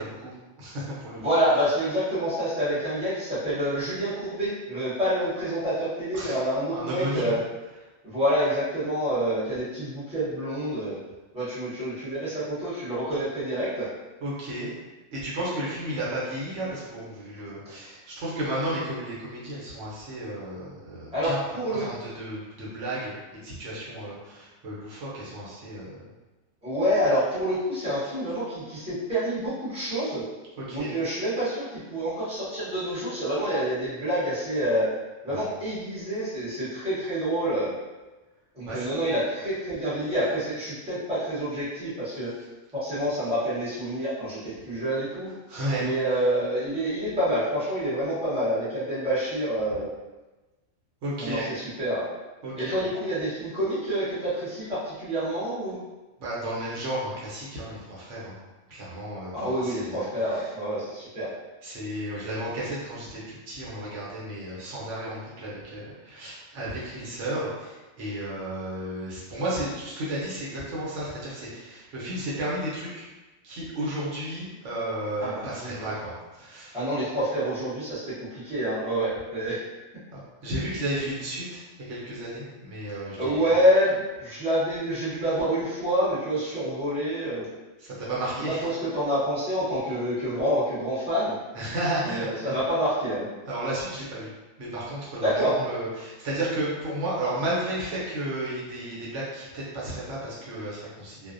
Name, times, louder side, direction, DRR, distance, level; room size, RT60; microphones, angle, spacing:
voice 1, 0.0-1.2 6.1-6.4 6.7-7.3 14.2-14.7 15.1-26.1 30.6-30.9 35.3-35.5 38.6-38.9 45.5-45.9 51.0-51.5 52.4-52.9 56.2-58.4 58.7-60.5 61.6-73.1 73.4-76.8 80.1-83.4 87.8-88.6 91.5-92.6 93.5-94.3 94.6-101.3, right 1 dB, 80° right, -6 dB, 1.1 m, -33 dB
voice 2, 1.2-7.4 8.0-11.0 11.3-13.9 21.1-21.9 26.6-30.2 30.7-34.9 35.2-37.7 38.5-42.3 42.7-45.3 45.8-49.9 51.2-52.1 52.5-55.8 59.3-61.3 75.2-76.0 76.7-79.6 83.2-87.5 88.6-91.4 92.1-93.3 95.2-95.6, equal, 5° right, -12 dB, 0.9 m, -27 dB
2.5 x 2.0 x 2.5 m, 1.1 s
omnidirectional pair, 1.2 m